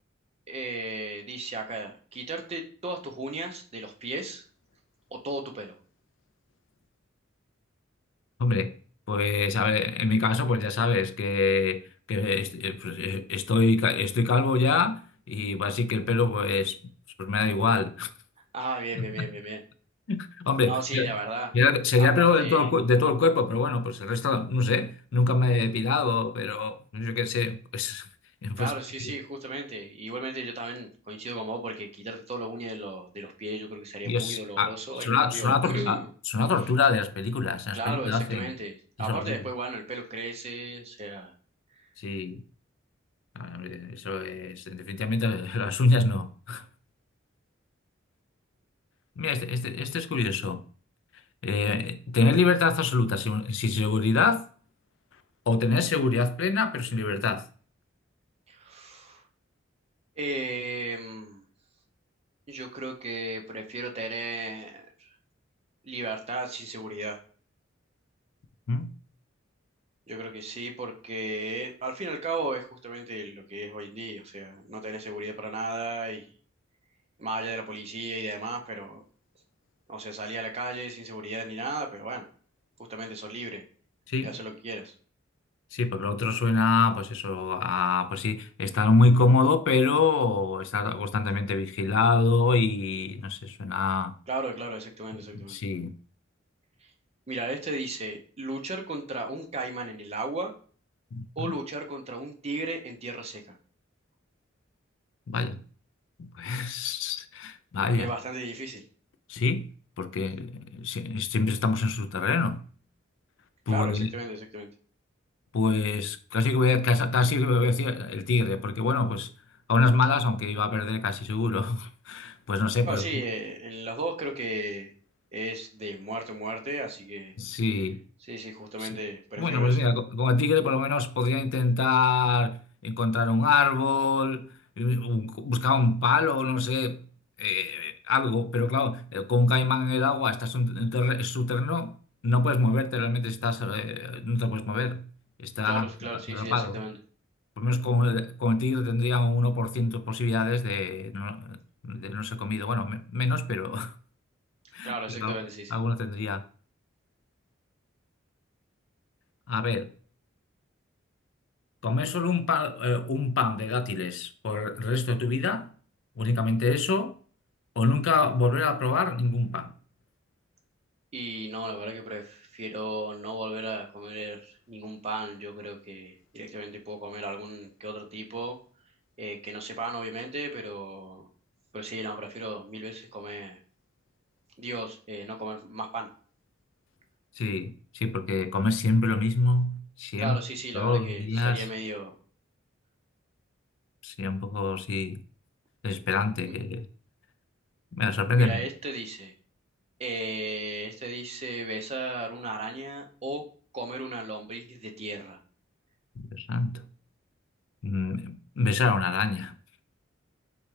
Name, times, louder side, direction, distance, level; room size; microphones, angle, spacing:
voice 1, 0.5-4.5 5.1-5.7 18.5-19.6 20.7-21.5 22.0-22.7 28.6-36.1 37.7-41.3 41.8-41.9 58.5-59.2 60.2-61.4 62.5-65.1 65.8-67.2 70.1-76.3 77.2-79.0 79.9-82.3 82.9-83.6 84.2-84.9 94.3-95.6 96.8-96.9 97.3-100.5 101.4-103.6 108.0-108.9 113.7-114.7 122.8-124.9 125.3-127.3 128.2-129.8 145.6-147.0 154.8-155.8 171.1-178.6 179.2-181.3 181.7-183.6 184.6-186.1 190.2-192.1 196.4-196.5 198.3-199.3 200.0-203.5 203.7-205.4, right 2 dB, 35° right, 0.7 m, -35 dB
voice 2, 8.4-8.7 9.1-11.8 12.1-15.0 15.3-16.7 17.2-18.1 19.0-19.3 20.1-21.1 21.5-28.1 28.4-28.7 34.1-38.5 39.1-39.4 42.0-42.4 43.4-46.6 49.2-50.6 51.4-54.5 55.5-57.5 68.7-68.9 84.1-84.3 85.7-94.2 95.3-95.9 101.1-101.5 105.3-105.6 106.2-108.1 109.3-109.7 110.0-112.6 113.7-114.1 115.5-119.3 119.7-123.0 127.4-128.0 128.8-128.9 129.4-134.5 134.8-137.1 137.4-141.9 142.2-145.1 145.4-145.9 146.3-146.8 147.6-151.6 151.8-153.9 154.7-155.3 155.7-156.4 159.5-159.9 161.8-165.7 166.2-167.1 167.8-169.7 187.4-190.4 190.7-191.7 194.0-195.2 195.8-196.9 197.9-198.6 206.2-206.9 207.8-209.5, left 4 dB, 70° left, 0.4 m, -26 dB
7.0 x 2.3 x 3.2 m
head